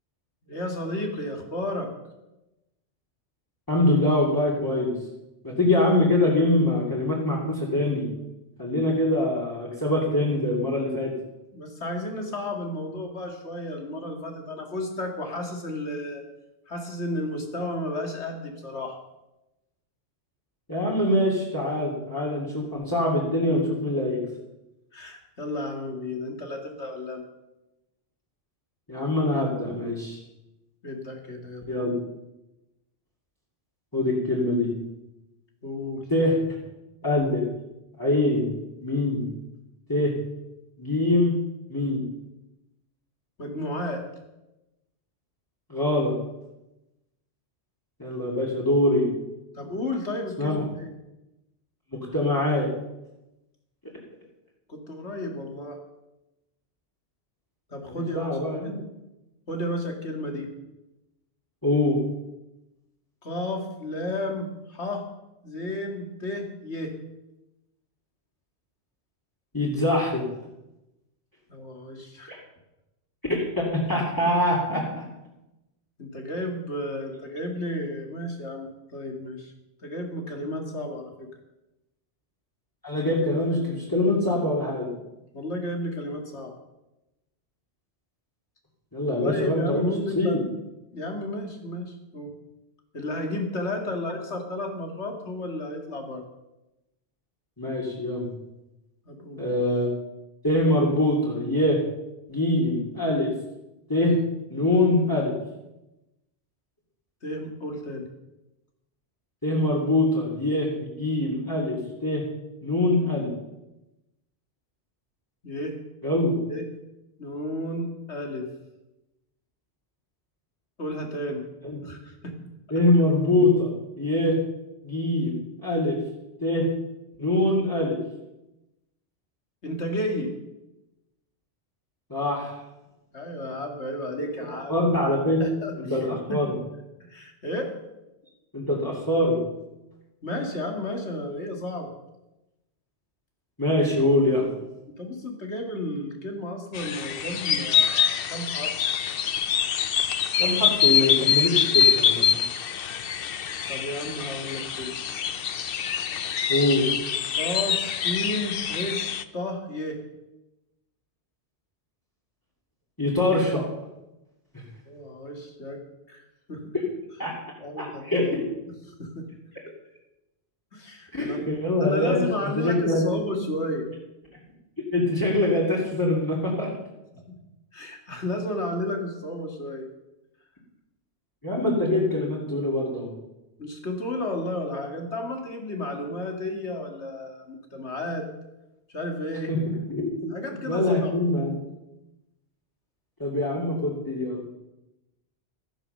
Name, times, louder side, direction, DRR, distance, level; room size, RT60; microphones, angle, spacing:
voice 1, 0.4-1.9 11.5-16.2 16.7-19.0 24.9-27.2 30.8-31.7 35.6-36.1 43.4-44.1 49.5-50.9 54.7-55.8 57.7-58.3 58.6-58.7 59.5-60.5 63.2-65.1 65.4-67.0 71.5-72.3 76.0-79.5 79.8-81.3 85.3-86.5 89.2-90.4 90.9-92.3 92.9-96.3 99.1-99.4 107.2-108.1 115.4-115.8 116.5-116.6 117.2-118.5 120.8-121.5 121.8-122.3 129.6-130.3 133.1-134.8 135.4-136.4 137.0-137.8 140.2-141.9 145.0-148.7 153.7-155.0 157.3-159.0 159.3-160.0 164.9-165.8 166.1-166.7 167.6-168.4 168.9-169.2 170.7-171.4 171.8-173.9 177.3-177.4 177.7-179.9 183.6-188.3 188.9-189.5 190.3-191.1, left 1 dB, 90° left, 3 dB, 2.7 m, -32 dB
voice 2, 3.7-4.9 5.4-8.1 8.6-11.1 20.7-24.2 28.9-30.2 31.7-31.9 33.9-34.7 36.1-36.4 37.0-37.4 38.0-38.5 38.8-39.3 39.9-40.2 40.8-41.3 41.7-42.0 45.7-46.1 48.0-49.1 50.4-50.6 51.9-52.7 57.9-58.8 61.6-62.0 69.5-70.3 72.3-72.4 73.3-75.0 82.8-84.9 88.9-89.8 90.1-90.4 97.6-98.3 99.4-99.9 100.4-101.8 102.3-103.3 103.9-104.2 104.5-105.3 109.4-111.8 112.0-112.2 112.6-113.3 116.0-116.4 121.6-121.8 122.7-123.7 124.0-124.4 124.8-126.0 126.4-126.7 127.2-128.0 132.1-132.6 134.2-134.3 134.7-135.4 135.8-136.5 138.5-139.4 143.6-144.5 150.4-152.4 156.5-156.9 163.0-163.6 167.2-167.4 167.8-168.4 171.1-172.3 172.6-173.0 173.3-173.4 174.9-176.7 181.4-183.1 189.5-190.1 190.7-191.6 193.2-194.5, left 1 dB, 20° left, -3 dB, 2.4 m, -24 dB
sound 1, 146.7-159.2, left 8 dB, 60° left, 0.9 m, -24 dB
14.0 x 10.0 x 6.6 m, 0.96 s
omnidirectional pair, 1.1 m